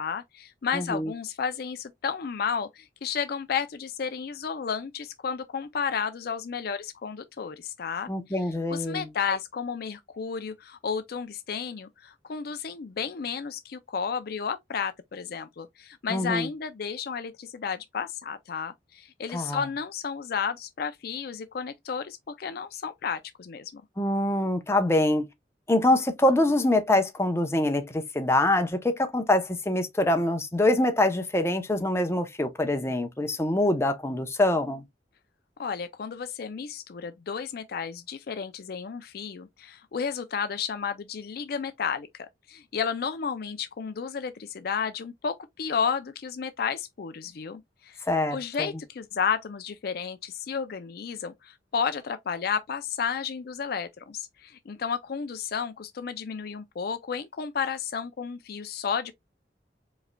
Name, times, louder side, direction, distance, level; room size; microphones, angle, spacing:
voice 1, 0.0-8.1 8.7-23.8 35.6-48.0 48.3-59.1, left 6 dB, 60° left, 0.4 m, -32 dB
voice 2, 0.7-1.1 8.1-9.1 16.1-16.5 19.3-19.6 24.0-25.3 25.7-34.8 48.1-48.7, left 1 dB, 15° left, 0.7 m, -24 dB
4.9 x 3.1 x 2.2 m
head